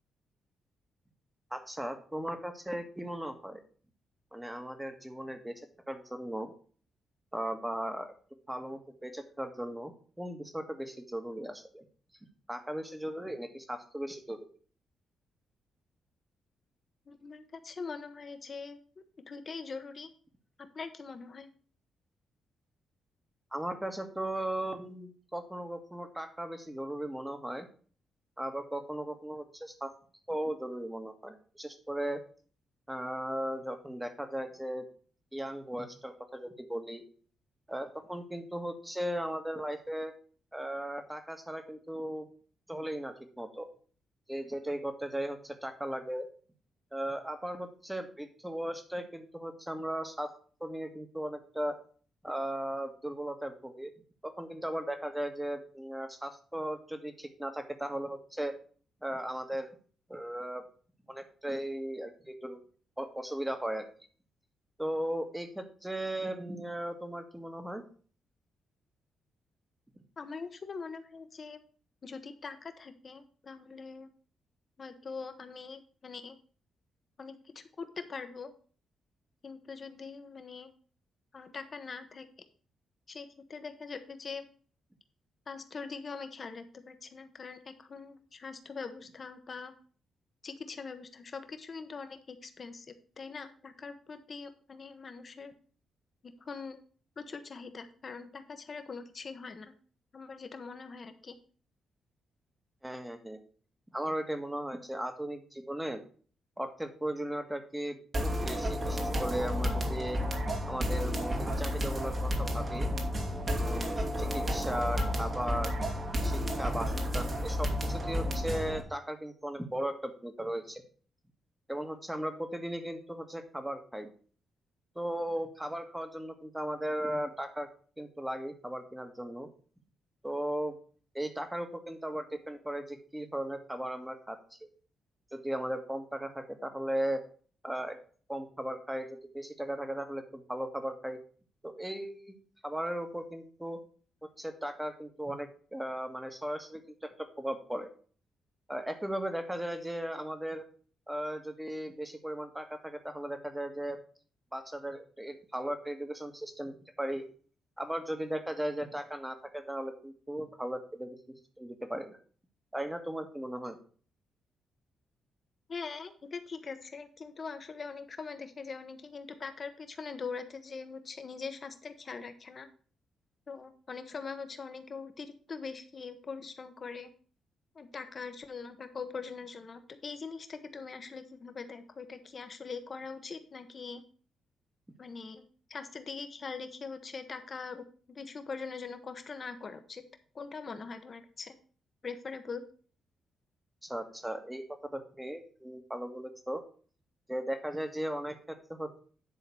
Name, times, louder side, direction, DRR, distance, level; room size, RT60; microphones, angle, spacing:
voice 1, 1.5-3.6 4.3-6.5 7.3-8.1 8.5-11.8 12.5-14.5 23.5-27.7 28.4-29.9 30.3-32.2 32.9-34.8 35.3-37.0 37.7-40.1 40.5-42.3 42.7-43.7 44.3-46.3 46.9-50.3 50.6-51.8 52.2-53.9 54.2-58.5 59.0-59.7 60.1-60.6 61.1-62.6 63.0-63.9 64.8-67.8 102.8-103.4 103.9-106.0 106.6-108.0 108.2-110.2 110.7-112.9 113.6-115.7 116.2-120.8 121.7-124.1 125.0-127.7 128.0-129.5 130.2-130.8 131.1-134.4 135.3-137.2 137.6-138.0 138.3-141.2 141.6-142.3 142.6-143.8 144.4-147.9 148.7-150.6 151.1-154.0 154.5-157.2 157.8-161.2 161.6-162.2 162.7-163.8 193.8-196.6 197.3-199.0, right 1 dB, 10° right, 6 dB, 1.7 m, -37 dB
voice 2, 17.1-20.1 20.7-21.5 70.2-71.6 72.0-74.1 74.8-76.4 77.2-78.5 79.4-80.7 81.3-82.3 83.1-84.5 85.5-89.7 90.4-92.9 93.2-95.5 96.4-96.8 97.2-99.7 100.1-101.4 165.7-172.7 173.5-177.1 177.7-184.0 185.0-185.4 185.7-190.0 190.3-191.6 192.0-192.6, left 5 dB, 45° left, 8 dB, 1.4 m, -42 dB
sound 1, 108.1-118.8, equal, 40° right, 2.2 m, -31 dB
10.5 x 3.9 x 6.3 m, 0.42 s
cardioid pair, 80°, 0 cm